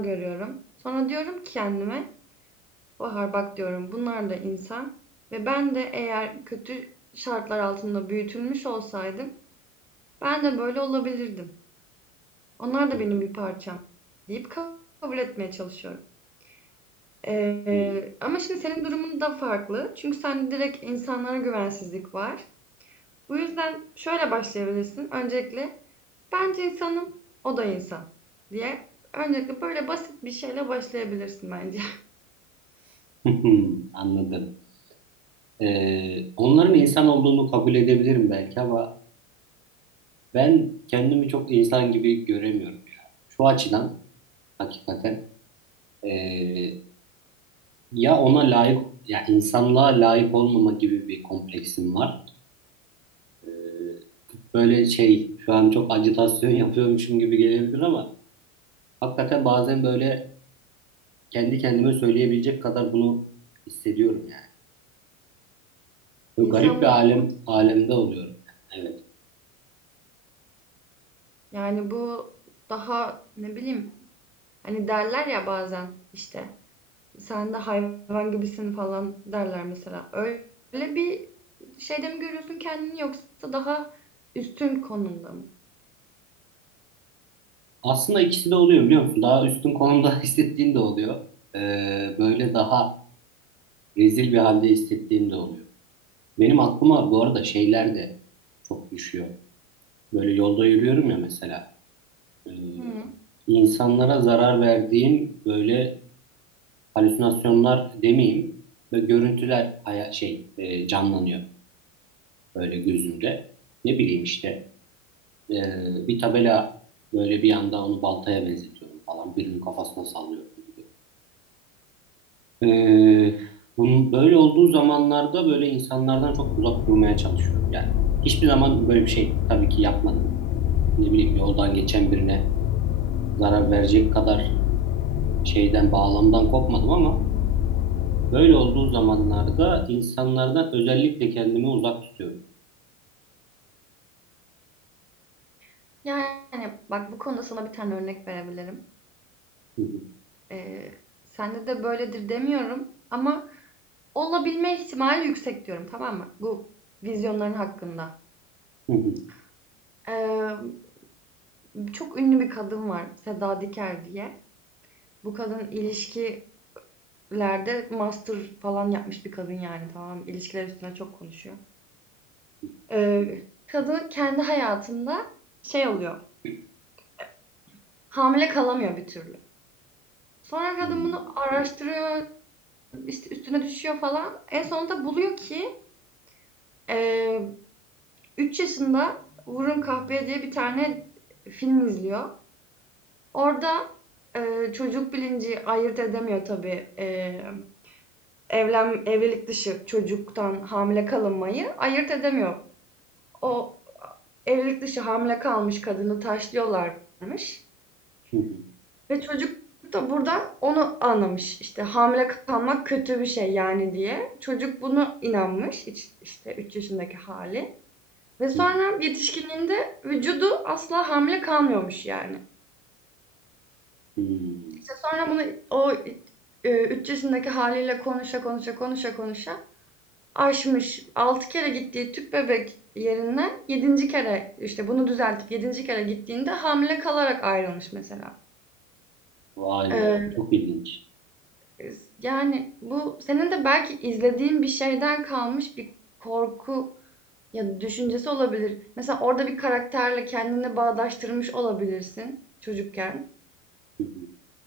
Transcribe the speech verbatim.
görüyorum. Sonra diyorum ki kendime, Bahar bak diyorum, bunlar da insan ve ben de eğer kötü şartlar altında büyütülmüş olsaydım ben de böyle olabilirdim. Onlar da benim bir parçam deyip kabul etmeye çalışıyorum. Ee, ama şimdi senin durumun da farklı. Çünkü sende direkt insanlara güvensizlik var. Bu yüzden şöyle başlayabilirsin. Öncelikle bence insanım, o da insan diye. Öncelikle böyle basit bir şeyle başlayabilirsin bence. Anladım. Ee, onların insan olduğunu kabul edebilirim belki ama ben kendimi çok insan gibi göremiyorum ya. Şu açıdan hakikaten ee, ya ona layık, ya insanlığa layık olmama gibi bir kompleksim var. Ee, Böyle şey, şu an çok ajitasyon yapıyormuşum gibi gelebilir ama hakikaten bazen böyle kendi kendime söyleyebilecek kadar bunu hissediyorum yani. Böyle garip bir İnsanlık alem alemde oluyorum. Evet. yani bu daha ne bileyim, hani derler ya bazen işte sen de hayvan gibisin falan derler mesela. Öyle bir şeyde mi görüyorsun kendini, yoksa daha üstün konumda mı? Aslında ikisi de oluyor biliyor musun? Daha üstün konumda hissettiğim de oluyor. Ee, böyle daha rezil bir halde hissettiğim de oluyor. Benim aklıma bu arada şeyler de çok düşüyor. Böyle yolda yürüyorum ya mesela. Ee, Hı. insanlara zarar verdiğim böyle halüsinasyonlar demeyeyim. Böyle görüntüler haya- şey e, canlanıyor böyle gözümde. Ne bileyim işte e, bir tabela, böyle bir anda onu baltaya benzetiyorum falan. Birinin kafasına sallıyorum gibi. Ee, bunun böyle olduğu zamanlarda böyle insanlardan çok uzak durmaya çalışıyorum. Yani hiçbir zaman böyle bir şey tabii ki yapmadım. Ne bileyim, yoldan geçen birine zarar verecek kadar şeyden, bağlamdan kopmadım ama böyle olduğu zamanlarda insanlardan özellikle kendimi uzak tutuyorum. Yani bak, bu konuda sana bir tane örnek verebilirim. Hı hı. Ee, Sende de böyledir demiyorum ama olabilme ihtimali yüksek diyorum, tamam mı? Bu vizyonların hakkında. Hı hı. Ee, Çok ünlü bir kadın var, Seda Diker diye. Bu kadın ilişkilerde master falan yapmış bir kadın yani, tamam mı? İlişkiler üstüne çok konuşuyor. Ee, kadın kendi hayatında şey oluyor, hamile kalamıyor bir türlü. Sonra kadın bunu araştırıyor, işte üstüne düşüyor falan. En sonunda buluyor ki üç yaşında Vurun Kahpeye diye bir tane film izliyor. Orada e, çocuk bilinci ayırt edemiyor tabii. E, evlen evlilik dışı çocuktan hamile kalınmayı ayırt edemiyor. O evlilik dışı hamile kalmış kadını taşlıyorlarmış. Hı hı. Ve çocuk da buradan onu anlamış. İşte hamile kalmak kötü bir şey yani diye. Çocuk bunu inanmış. İşte üç yaşındaki hali. Ve sonra yetişkinliğinde vücudu asla hamile kalmıyormuş yani. Hmm. İşte sonra bunu o üç yaşındaki haliyle konuşa konuşa konuşa konuşa aşmış. altı kere gittiği tüp bebek yerine yedinci kere, işte bunu düzeltip yedinci kere gittiğinde hamile kalarak ayrılmış mesela. Vay be, Ee, çok ilginç. Yani bu senin de belki izlediğin bir şeyden kalmış bir korku ya da düşüncesi olabilir. Mesela orada bir karakterle kendini bağdaştırmış olabilirsin çocukken. Hı hı.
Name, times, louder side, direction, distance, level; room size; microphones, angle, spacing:
voice 1, 0.0-2.1 3.0-4.9 5.3-6.9 7.1-9.3 10.2-11.5 12.6-13.8 14.3-16.0 17.2-22.4 23.3-25.7 26.3-27.1 27.4-28.1 28.5-28.8 29.1-32.0 66.4-66.9 67.6-67.7 71.5-72.3 72.7-73.9 74.6-76.5 77.2-80.5 80.7-81.2 81.6-83.9 84.3-85.5 102.8-103.1 146.0-148.8 150.5-150.9 151.3-153.5 154.1-156.6 157.0-158.1 160.0-160.8 161.7-164.3 165.2-166.4 167.3-171.6 172.9-173.4 173.7-175.3 175.6-176.2 177.2-177.3 178.1-179.4 180.4-182.2 182.9-185.7 186.9-187.5 188.4-191.0 191.5-192.3 193.3-193.9 194.3-198.0 198.5-202.6 203.4-203.7 204.0-204.1 204.5-206.9 207.2-207.6 209.1-209.5 209.8-217.7 218.4-222.4 224.8-226.2 226.6-229.6 230.3-238.3 239.9-240.4 241.8-245.9 246.2-246.9 247.5-253.2, right 3 dB, 5° right, 0.9 m, -27 dB
voice 2, 33.2-34.5 35.6-38.9 40.3-42.7 43.4-43.9 44.6-45.2 46.0-46.7 47.9-52.1 53.4-54.0 54.5-58.1 59.0-60.2 61.3-63.2 63.9-64.4 66.4-68.3 68.7-68.9 87.8-91.2 91.5-92.9 94.0-95.6 96.4-98.1 98.7-99.3 100.1-101.6 102.5-103.0 103.5-105.9 107.0-108.5 108.9-111.4 112.6-113.4 113.8-114.6 115.5-116.7 117.1-120.4 122.6-123.5 123.8-127.9 128.2-130.3 131.0-132.4 133.3-134.5 135.4-137.2 138.3-142.4 149.8-150.0 158.9-159.2 172.6-172.7 176.4-176.6 180.8-181.2 208.3-208.6 218.5-218.6 224.2-224.8 239.6-240.1 240.5-241.0 254.0-254.3, right 7 dB, 50° right, 1.7 m, -21 dB
sound 1, 126.2-139.8, left 10 dB, 25° left, 0.6 m, -24 dB
11.5 x 4.1 x 4.4 m
figure-of-eight pair, 80°, 41 cm